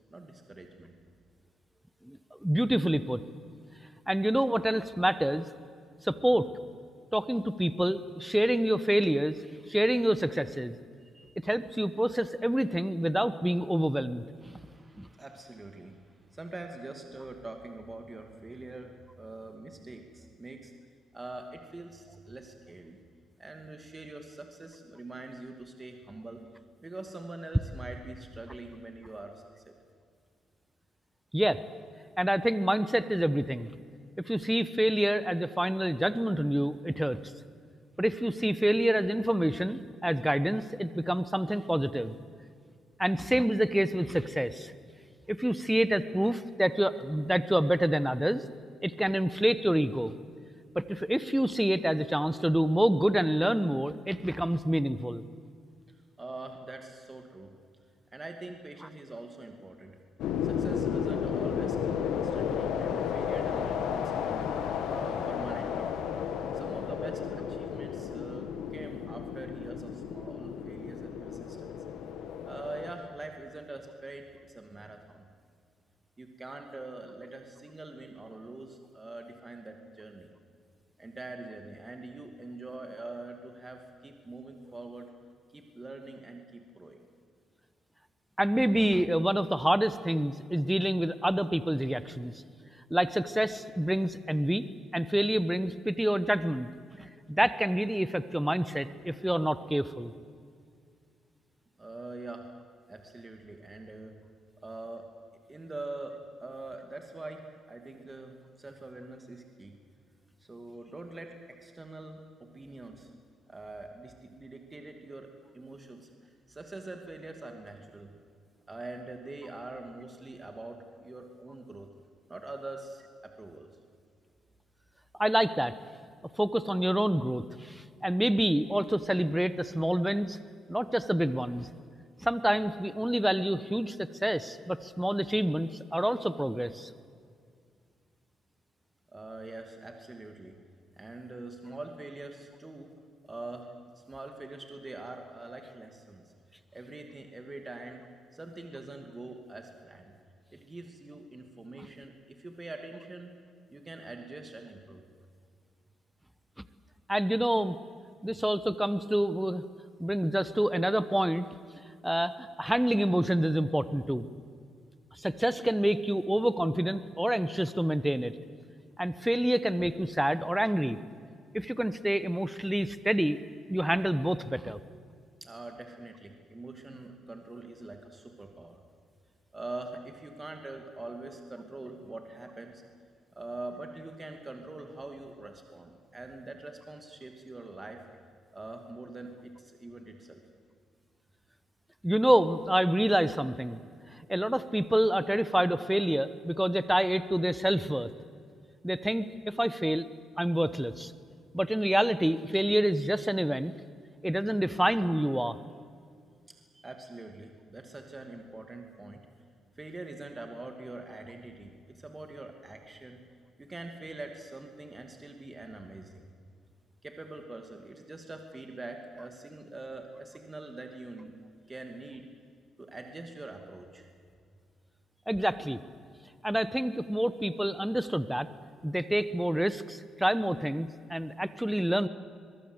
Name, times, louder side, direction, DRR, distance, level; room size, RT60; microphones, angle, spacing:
voice 1, 0.1-1.0 11.0-11.3 14.4-16.0 16.3-20.7 21.1-23.0 23.4-26.4 26.8-29.7 56.2-57.5 58.1-60.0 60.4-64.5 64.9-66.0 66.5-68.5 68.7-71.7 72.4-75.2 76.2-80.3 81.0-85.1 85.5-87.1 101.8-102.5 102.9-104.2 104.6-105.1 105.5-106.1 106.4-107.4 107.7-109.8 110.4-113.1 113.5-118.1 118.7-121.9 122.3-123.7 139.1-140.6 141.0-142.9 143.2-143.7 144.0-146.2 146.7-148.0 148.3-150.1 150.5-153.3 153.7-155.1 175.4-178.8 179.5-182.8 183.4-188.0 188.5-190.5 206.7-209.2 209.8-213.2 213.6-216.3 217.0-221.3 221.7-222.3 222.8-224.1, right 2 dB, 25° right, 4 dB, 2.5 m, -44 dB
voice 2, 2.0-3.2 4.1-5.4 6.0-6.5 7.1-10.7 11.4-14.2 15.0-15.1 31.3-31.6 32.2-33.7 34.3-37.2 38.0-42.1 43.0-44.7 45.3-48.4 48.8-50.1 50.7-55.2 88.4-92.3 92.9-94.6 94.9-100.1 125.2-125.7 126.4-130.4 130.7-131.7 132.2-136.9 156.6-156.7 157.1-157.8 158.2-159.6 160.0-161.5 162.0-164.2 165.1-168.3 169.0-171.0 171.5-173.4 173.7-174.8 192.0-193.8 194.1-198.1 198.8-200.1 200.4-201.1 201.5-203.7 204.2-205.5 225.3-225.8 226.4-228.5 228.8-232.1, right 1 dB, 5° right, 14 dB, 1.1 m, -27 dB
Stormy Wind sound, 60.2-72.9, left 8 dB, 90° left, 1.8 m, -33 dB
22.5 x 22.5 x 8.1 m, 2.2 s
cardioid pair, 95°, 0 cm